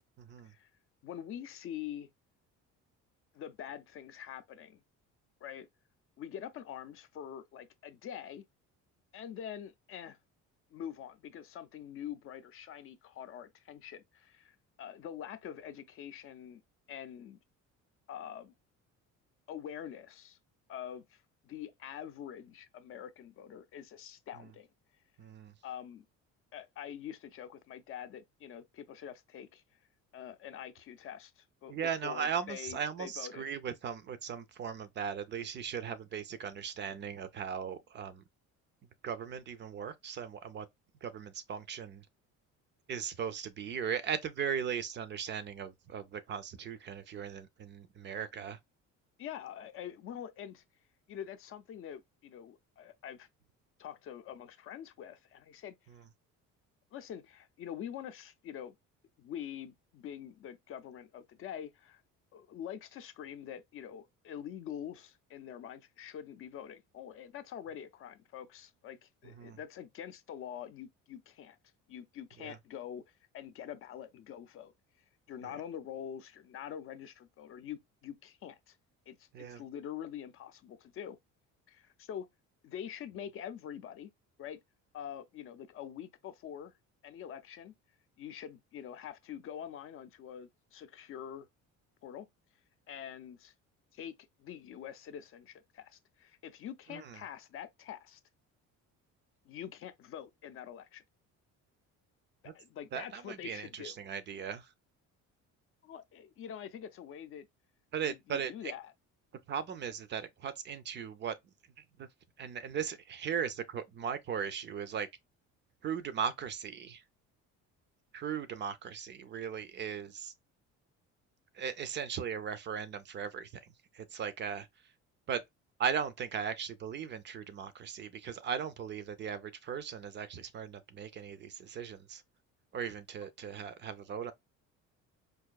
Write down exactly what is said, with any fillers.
Mm-hmm. When we see the bad things happening, right, we get up in arms for like a day and then eh, move on because something new, bright, or shiny caught our attention. Uh, the lack of education and uh, awareness of the average American voter is astounding. Mm. Mm. Um, I, I used to joke with my dad that, you know, people should have to take uh, an I Q test. Yeah, no, I almost, they, I almost agree with um, with some form of that. At least you should have a basic understanding of how um, government even works and, and what government's function is supposed to be, or at the very least, an understanding of, of the Constitution if you're in the, in America. Yeah, I, I, well, and you know that's something that you know I, I've talked to amongst friends with, and I said, hmm. listen, you know, we want to, you know, we being the government of the day, likes to scream that you know illegals in their minds shouldn't be voting. Well, that's already a crime, folks. Like mm-hmm. that's against the law. You you can't. You you can't yeah. go and get a ballot and go vote. You're not yeah. on the rolls. You're not a registered voter. You you can't. It's yeah. it's literally impossible to do. So they should make everybody right. Uh, you know, like a week before any election, you should you know have to go online onto a secure portal and take the U S citizenship test. If you can't mm. pass that test, you can't vote in that election. That's like that, that's that what would be an interesting do. idea. Well, you know, I think it's a way that. But it, but it, it. The problem is that it cuts into what, and and this here is the my core issue is like, true democracy. True democracy really is essentially a referendum for everything. It's like a, but I don't think I actually believe in true democracy because I don't believe that the average person is actually smart enough to make any of these decisions or even to, to ha have a vote on.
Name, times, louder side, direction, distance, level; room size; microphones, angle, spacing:
voice 1, 0.2-0.5 24.3-24.5 25.2-25.5 31.7-38.2 39.0-40.7 41.0-42.1 42.9-48.6 55.9-56.0 69.2-69.6 72.4-72.6 75.4-75.6 79.3-79.6 96.9-97.2 102.4-102.5 102.9-104.7 107.9-108.7 109.5-111.4 111.8-112.1 112.4-115.1 115.8-117.0 118.1-120.3 121.5-124.9 125.3-125.4 125.8-132.2 132.7-134.3, right 7 dB, 35° right, 0.4 m, -38 dB
voice 2, 1.0-2.1 3.3-4.8 5.4-5.7 6.2-8.4 9.1-10.2 10.7-16.6 16.9-17.4 18.1-18.5 19.5-20.4 20.7-24.7 25.6-26.0 26.5-29.6 30.1-33.4 49.2-50.6 51.1-53.3 53.8-55.8 56.9-58.7 59.2-62.0 62.3-71.6 71.9-73.0 73.3-74.7 75.3-78.8 79.1-81.2 81.7-82.3 82.6-84.1 84.4-84.6 84.9-86.7 87.0-87.7 88.2-91.5 92.0-92.3 92.9-93.5 93.9-94.1 94.4-98.2 99.5-101.0 102.5-104.0 105.8-107.5 108.1-108.8, left 9 dB, 45° left, 0.4 m, -45 dB
4.6 x 2.5 x 2.2 m
cardioid pair, 160°, 31 cm